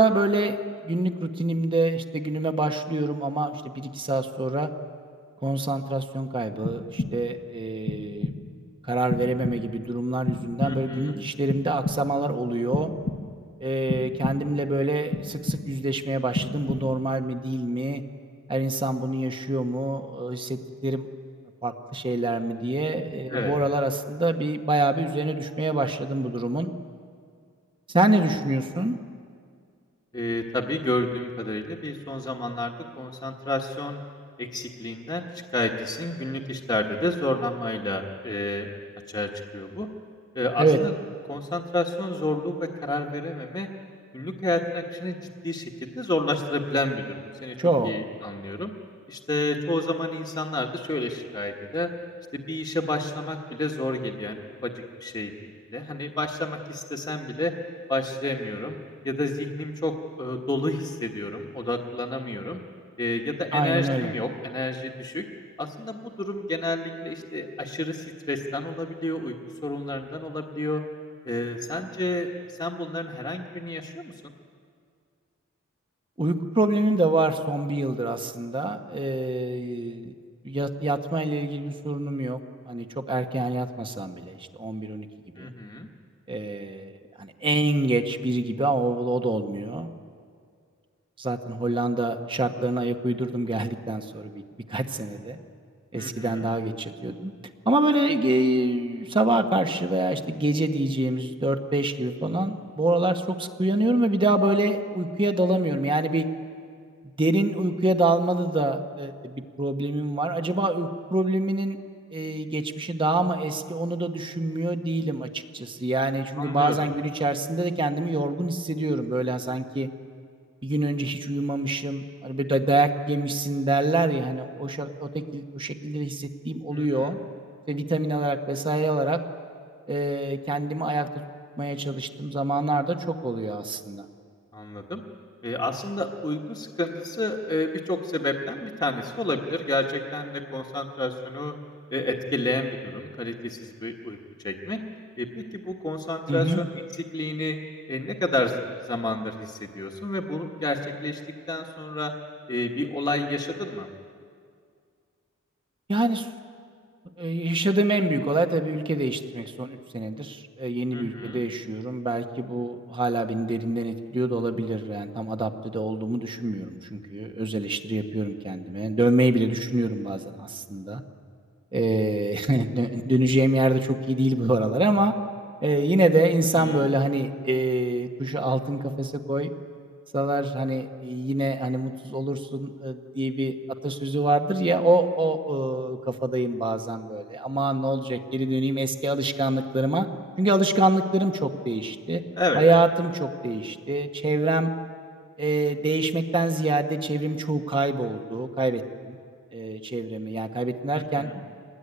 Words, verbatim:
Böyle günlük rutinimde işte günüme başlıyorum ama işte bir iki saat sonra konsantrasyon kaybı, işte, eee, karar verememe gibi durumlar yüzünden Hı böyle günlük hı. işlerimde aksamalar oluyor. Eee, kendimle böyle sık sık yüzleşmeye başladım. Bu normal mi, değil mi? Her insan bunu yaşıyor mu? Iıı, hissettiklerim farklı şeyler mi diye, eee, bu Evet. aralar aslında bir bayağı bir üzerine düşmeye başladım bu durumun. Sen ne düşünüyorsun? Eee, tabii gördüğüm kadarıyla bir son zamanlarda konsantrasyon eksikliğinden şikâyetçisin. Günlük işlerde de zorlanmayla, eee, açığa çıkıyor bu. Eee, Evet. aslında konsantrasyon zorluğu ve karar verememe günlük hayatın akışını ciddi şekilde zorlaştırabilen bir durum. Seni çok iyi Çok. anlıyorum. İşte, çoğu zaman insanlar da şöyle şikâyet eder: İşte, bir işe başlamak bile zor geliyor, yani, ufacık bir şey bile. Hani, başlamak istesem bile başlayamıyorum ya da zihnim çok, ııı, dolu hissediyorum, odaklanamıyorum, eee, ya da Aynen enerjim öyle. yok, enerji düşük. Aslında bu durum genellikle, işte, aşırı stresten olabiliyor, uyku sorunlarından olabiliyor. Eee, sence sen bunların herhangi birini yaşıyor musun? Uyku problemim de var son bir yıldır aslında. Eee, yat yatmayla ilgili bir sorunum yok. Hani, çok erken yatmasam bile, işte, on bir on iki Hı gibi, hı. eee, hani, en geç bir gibi ama o o da olmuyor. Zaten Hollanda şartlarına ayak uydurdum geldikten sonra bir birkaç senede. Hı Eskiden hı. daha geç yatıyordum. Ama böyle, eee, sabaha karşı veya, işte, gece diyeceğimiz dört beş gibi falan bu aralar çok sık uyanıyorum ve bir daha böyle uykuya dalamıyorum. Yani bir derin uykuya dalmada da, eee, bir problemim var. Acaba uyku probleminin, eee, geçmişi daha mı eski onu da düşünmüyor değilim açıkçası. Yani çünkü bazen Anlıyorum. gün içerisinde de kendimi yorgun hissediyorum. Böyle, sanki bir gün önce hiç uyumamışım, hani, böyle da dayak yemişsin derler ya, hani, o şa o tekil o şekilde de hissettiğim Hı oluyor. hı. İşte, vitamin alarak vesaire alarak, eee, kendimi ayakta tutmaya çalıştığım zamanlar da çok oluyor aslında. Anladım. Eee, aslında uyku sıkıntısı, eee, birçok sebepten bir tanesi olabilir. Gerçekten de konsantrasyonu, eee, etkileyen bir durum, kalitesiz bir uyku çekmek. Eee, peki bu Hı hı. konsantrasyon eksikliğini, eee, ne kadar z zamandır hissediyorsun ve bu gerçekleştikten sonra, eee, bir olay yaşadın mı? Yani, s eee, yaşadığım en büyük olay tabii ülke değiştirmek son üç senedir. Eee, yeni Hı bir ülkede hı. yaşıyorum. Belki bu hâlâ beni derinden etkiliyor da olabilir. Yani tam adapte de olduğumu düşünmüyorum çünkü öz eleştiri yapıyorum kendime. Dönmeyi bile düşünüyorum bazen aslında. Eee, dö döneceğim yer de çok iyi değil bu aralar ama, eee, yine de Hı insan böyle, hı. hani, eee, "Kuşu altın kafese koysalar, hani, iii, yine, hani, mutsuz olursun." ııı, diye bir atasözü vardır ya, o o, ııı, kafadayım bazen böyle. "Aman ne olacak, geri döneyim eski alışkanlıklarıma." Çünkü alışkanlıklarım çok değişti. Evet. Hayatım çok değişti. Çevrem, eee, değişmekten ziyade çevremin çoğu kayboldu. Kaybettim, eee, çevremi. Yani kaybettim Hı derken hı.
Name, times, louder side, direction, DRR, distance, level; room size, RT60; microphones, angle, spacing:
voice 1, 0.0-4.7 5.4-8.3 8.9-12.9 13.6-18.0 18.5-21.1 21.6-26.7 27.9-29.0 40.6-40.8 47.6-47.9 63.5-64.1 76.2-80.1 80.4-82.4 82.7-85.1 85.4-85.5 86.3-86.9 87.2-89.9 91.2-94.4 94.7-95.4 95.9-97.3 97.6-106.2 107.2-111.8 112.1-119.9 120.6-127.1 127.7-129.2 129.9-131.1 131.6-134.0 146.3-146.6 155.9-156.3 157.2-171.0 171.7-175.1 175.6-179.5 180.1-183.5 183.8-190.1 190.4-192.2 192.5-194.7 195.4-199.2 199.5-201.3, right 2 dB, 25° right, 7 dB, 1.1 m, -25 dB
sound 1, 6.6-7.4 7.9-8.6 9.1-9.9 10.3-11.1 11.5-12.3 12.7-13.5 13.9-14.7 15.1-15.9 16.3-17.1, left 2 dB, 45° left, 1.0 m, -31 dB
voice 2, 10.6-11.2 23.3-23.5 30.1-34.0 34.4-38.7 39.1-39.9 40.3-40.9 41.3-43.7 44.1-45.2 45.4-47.6 47.8-48.7 49.1-51.9 52.3-54.7 55.0-55.3 55.7-57.5 57.9-58.8 59.0-62.6 63.0-65.2 65.6-69.3 69.6-70.8 71.2-72.3 72.6-74.1 85.4-85.9 96.0-96.5 116.4-116.8 126.7-127.2 134.5-135.0 135.4-141.5 141.9-144.2 144.4-144.8 145.2-146.7 146.9-147.6 147.9-151.2 151.5-152.1 152.5-153.9 160.9-161.4 176.5-176.9 192.4-192.6 200.9-201.4, left 1 dB, 20° left, 2 dB, 1.4 m, -30 dB
25.0 x 19.5 x 9.7 m, 2.2 s
head